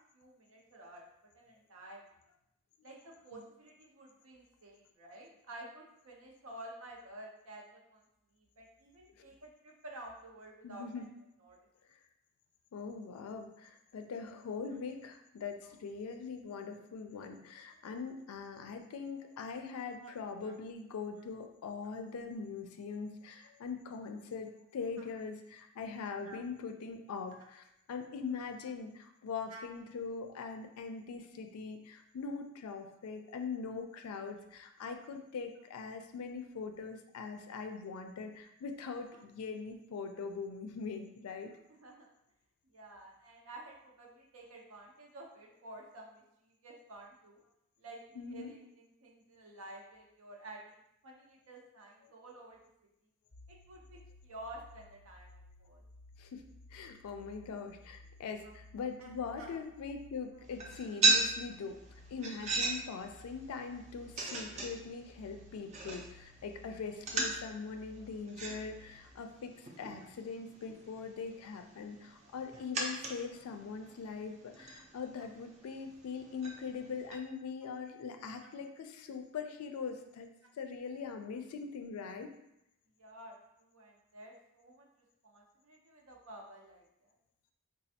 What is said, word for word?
few minutes or hours, but an entire week. Like the possibilities would be insane, right? I could finish all my work, catch up on sleep, and even take a trip around the world without anyone noticing. Oh wow, but a whole week, that's really wonderful one. And uh, I think I had probably go to all the museums and concert theaters I have been putting off. And imagine walking through an empty city, no traffic and no crowds. I could take as many photos as I wanted without any photo booming me, right? Yeah, and I had probably take advantage of it for some mischievous fun too, like Mhm. rearranging things in a library or adding funny little signs all over the city. It would be chaos when the time it was. Oh my gosh. Yes, but what if we took it seriously though? Imagine passing time to secretly help people, like uh, rescue someone in danger, uh, fix accidents before they happen, or even save someone's life. Uh, that would be feel incredible, and we are act like a superheroes. That's a really amazing thing, right? Yeah, true, and there's so much responsibility with a power like that.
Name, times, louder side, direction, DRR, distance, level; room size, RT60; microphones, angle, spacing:
voice 1, 0.1-1.0 1.3-2.0 2.8-8.0 8.4-11.0 11.4-11.6 15.6-15.8 20.0-20.1 20.4-20.5 25.0-25.1 26.2-26.4 29.5-29.7 41.8-42.1 42.7-47.4 47.8-52.6 53.5-55.8 58.4-58.5 59.0-59.1 59.4-59.6 63.1-63.2 72.5-72.6 78.4-78.5 80.4-80.5 83.0-84.9 85.2-87.1, right 1 dB, 80° right, -1 dB, 0.7 m, -51 dB
voice 2, 10.6-11.1 12.7-41.5 48.2-48.5 56.2-80.3 80.6-82.3, left 5 dB, 85° left, 5 dB, 0.4 m, -42 dB
sound 1, 53.3-69.1, left 2 dB, 30° left, 0.6 m, -57 dB
sound 2, 60.4-77.2, right 3 dB, 30° right, 0.4 m, -38 dB
4.1 x 2.3 x 2.7 m, 0.81 s
head